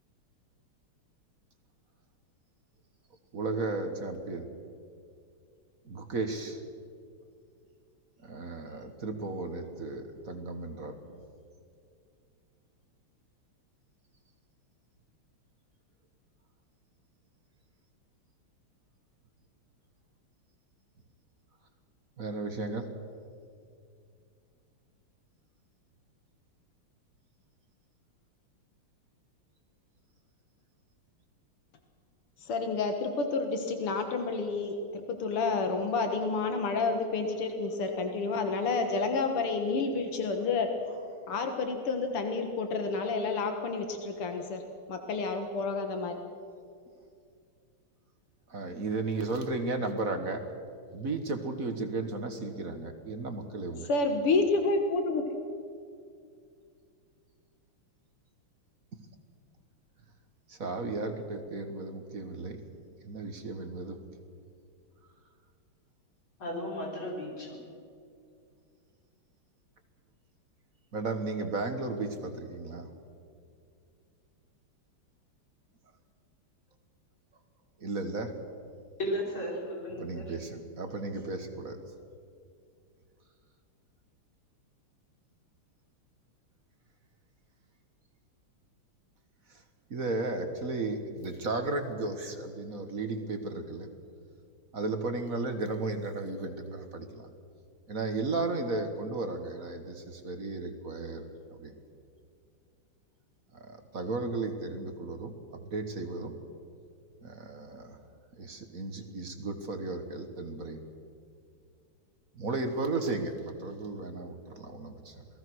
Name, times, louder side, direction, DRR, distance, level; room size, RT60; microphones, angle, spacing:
voice 1, 3.3-4.5 5.9-6.6 8.2-10.9 22.2-22.9 48.5-50.4 50.9-53.9 60.5-62.6 63.0-64.0 70.9-72.9 77.8-78.3 80.0-81.8 89.5-89.6 89.9-93.9 94.7-97.3 97.9-101.2 101.5-101.7 103.5-106.3 107.2-108.0 108.4-110.8 112.3-115.3, right 3 dB, 40° right, 6 dB, 1.7 m, -34 dB
voice 2, 32.4-40.7 41.3-44.6 44.9-46.1 53.9-55.3, left 3 dB, 85° left, 5 dB, 2.4 m, -29 dB
voice 3, 66.4-67.6 79.0-80.3, equal, 65° left, -2 dB, 5.4 m, -35 dB
27.5 x 19.0 x 6.3 m, 2.3 s
omnidirectional pair, 2.4 m